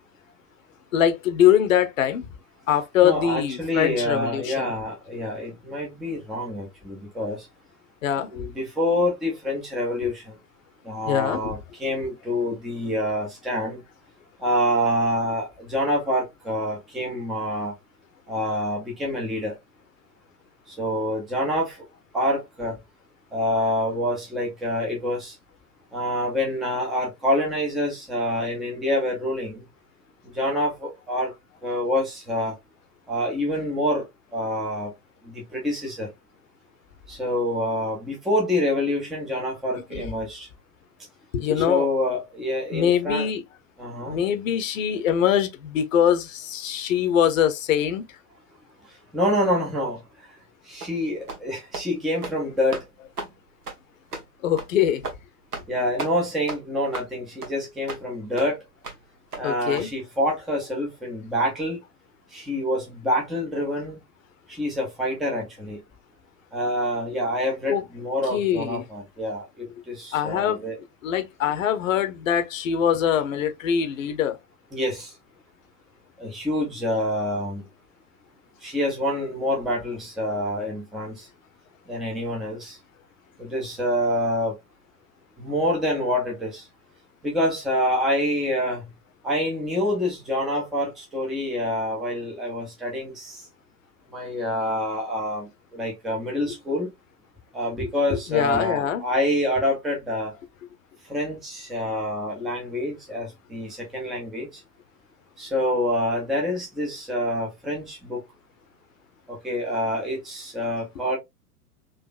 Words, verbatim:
like during that time after No, the actually, French uh, Revolution. yeah, yeah, it might be wrong actually because Yeah, before the French Revolution yeah, uh, came to the uh, stand, uh, Joan of Arc uh, came uh, uh, became a leader. So Joan of Arc uh, uh, was like uh, it was uh, when uh, our colonizers uh, in India were ruling. Joan of Arc uh, was uh, uh, even more uh, the predecessor. So uh, before the revolution, Joan of Arc emerged. you know, So uh, yeah, in France, maybe uh-huh. maybe she emerged because she was a saint. No, no, no, no, no. She she came from dirt. Okay, Yeah, no saint, no nothing. She just came from dirt. Uh, okay, she fought herself in battle. She was battle driven. She is a fighter actually. Uh, yeah, I have read more of Joan of okay. Arc. Yeah, it is. I Uh, have ve- like I have heard that she was a military leader. yes, a huge. um she has won more battles uh, in France than anyone else. It is uh, more than what it is because uh, I uh, I knew this Joan of Arc story uh, while I was studying s- my uh, uh, like uh, middle school uh, because Yeah, uh, yeah. I adopted uh, French uh, language as the second language. So uh, there is this uh, French book. Okay, uh, it's uh, called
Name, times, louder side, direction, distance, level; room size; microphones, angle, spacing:
voice 1, 0.9-2.3 2.7-4.7 8.0-8.3 11.1-11.6 39.9-40.0 41.3-41.9 42.7-43.4 44.1-48.0 54.4-55.1 59.4-59.9 67.7-67.8 68.3-68.8 70.1-70.6 71.0-74.4 98.3-99.0, left 9 dB, 60° left, 0.8 m, -23 dB
voice 2, 3.0-7.4 8.2-10.4 10.8-13.8 14.4-17.7 18.3-19.5 20.7-21.8 22.1-22.8 23.3-25.3 25.9-29.6 30.3-31.3 31.6-32.5 33.1-34.1 34.3-34.9 35.2-36.1 37.1-40.5 41.6-43.3 43.8-44.2 49.1-50.0 50.7-52.9 55.7-58.6 59.4-61.8 62.3-64.0 64.5-65.8 66.5-70.8 74.7-75.1 76.2-77.6 78.6-81.3 81.9-82.8 83.4-84.5 85.4-86.7 87.2-88.9 89.2-93.4 94.1-96.9 97.5-100.3 101.1-104.5 105.4-108.2 109.3-111.2, left 1 dB, ahead, 0.3 m, -26 dB
sound 1, 50.8-50.9 51.3-51.4 51.7-51.9 52.2-52.4 52.7-52.9 53.2-53.3 53.7-53.8 54.1-54.3 54.6-54.7 55.0-55.2 55.5-55.7 56.0-56.1 56.5-56.6 56.9-57.1 57.4-57.5 57.9-58.0 58.4-58.5 58.8-59.0 59.3-59.4 59.8-59.9, right 3 dB, 80° right, 1.0 m, -34 dB
4.0 x 2.5 x 2.3 m
figure-of-eight pair, 90°, 46 cm